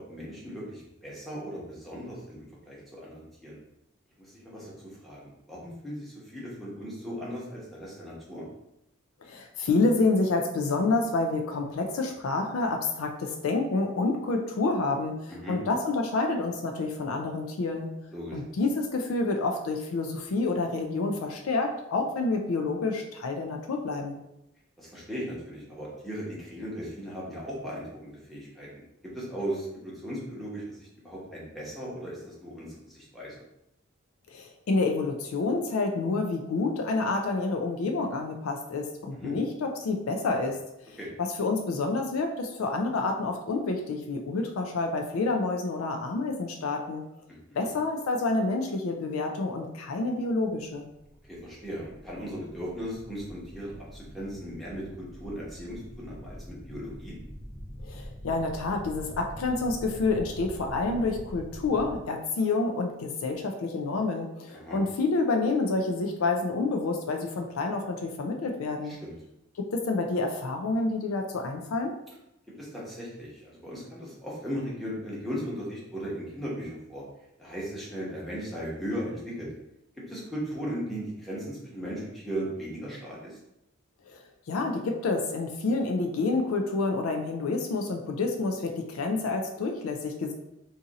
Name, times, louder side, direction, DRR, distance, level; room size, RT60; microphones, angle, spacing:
voice 1, 0.1-3.6 4.2-8.4 15.3-15.6 18.1-18.4 24.8-28.8 29.1-33.4 39.2-39.3 41.0-41.1 47.3-47.6 51.2-57.1 64.5-64.8 69.0-69.1 72.6-77.0 77.4-79.5 80.1-83.4, equal, ahead, -7 dB, 0.9 m, -37 dB
voice 2, 9.2-17.9 18.3-24.2 34.3-40.6 40.9-47.0 47.6-50.8 57.8-69.0 69.6-71.9 84.1-84.2 84.5-90.3, left 3 dB, 85° left, 4 dB, 0.4 m, -28 dB
sound 1, 50.9-62.0, equal, 55° left, 1.0 m, -44 dB
2.7 x 2.5 x 3.9 m, 0.85 s
head